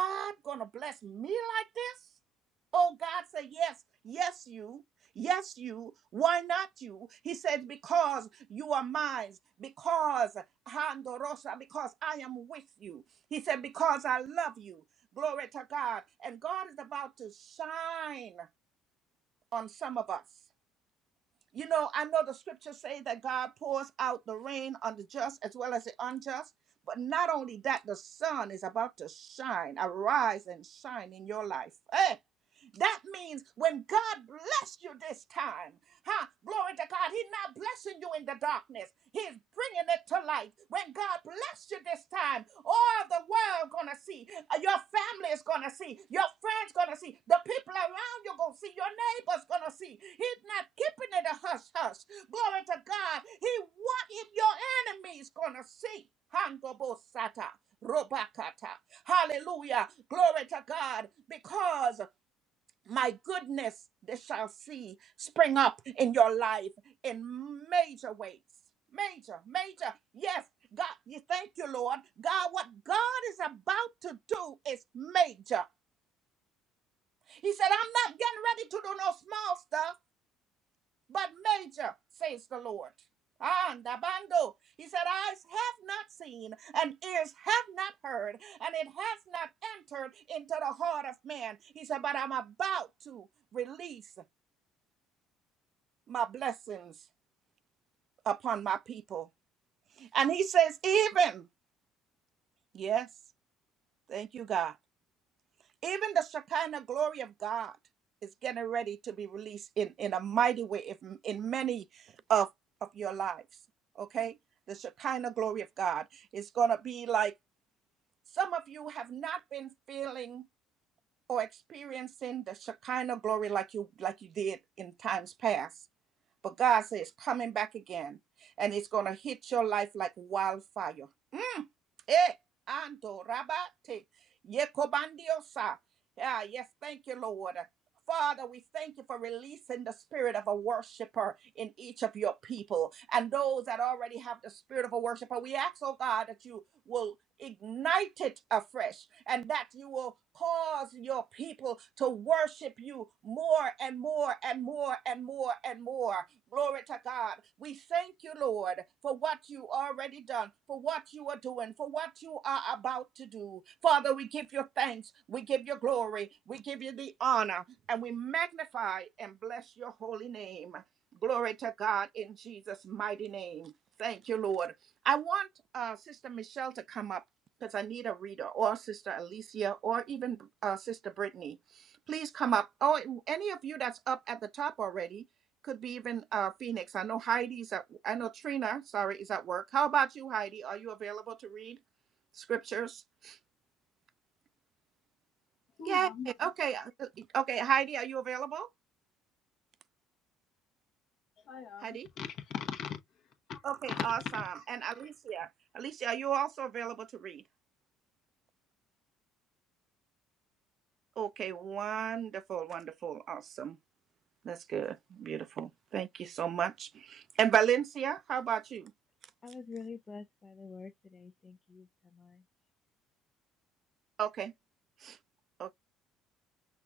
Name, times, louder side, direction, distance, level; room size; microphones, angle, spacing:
voice 1, 0.0-2.0 2.7-3.8 4.0-4.8 5.2-13.0 13.3-14.8 15.2-18.5 19.5-20.2 21.5-26.5 26.9-32.2 32.7-35.7 36.1-38.9 39.1-56.0 56.3-57.6 57.8-58.8 59.1-62.1 62.9-63.7 64.1-66.7 67.0-68.4 68.9-70.4 70.7-75.7 77.3-80.0 81.1-81.9 82.2-82.9 83.4-84.5 84.8-93.3 93.5-94.0 96.1-96.9 98.3-99.3 100.0-101.5 102.7-103.1 104.1-104.8 105.8-107.8 108.2-112.0 112.3-112.5 112.8-113.4 114.0-114.4 114.7-117.3 118.3-120.5 121.3-125.7 126.4-128.2 128.6-131.1 131.3-131.7 132.1-132.4 132.7-134.0 134.4-135.8 136.2-137.7 138.1-146.6 146.9-147.1 147.4-156.3 156.5-165.0 165.3-170.8 171.2-173.7 174.0-174.7 175.0-175.5 175.7-177.2 177.6-185.2 185.6-191.8 192.4-193.4 195.9-198.7 201.8-202.1 203.6-205.5 205.7-207.4 211.2-213.8 214.4-218.9 224.2-224.5 225.0-225.2 225.6-225.7, right 8 dB, 55° right, 0.4 m, -33 dB
voice 2, 195.8-196.3 196.7-196.9 201.5-203.0 203.5-203.6 203.9-204.4 204.7-204.9, left 7 dB, 60° left, 1.0 m, -39 dB
voice 3, 219.4-222.5, left 4 dB, 35° left, 0.4 m, -47 dB
5.9 x 2.3 x 2.5 m
hypercardioid pair, 65°, 0 cm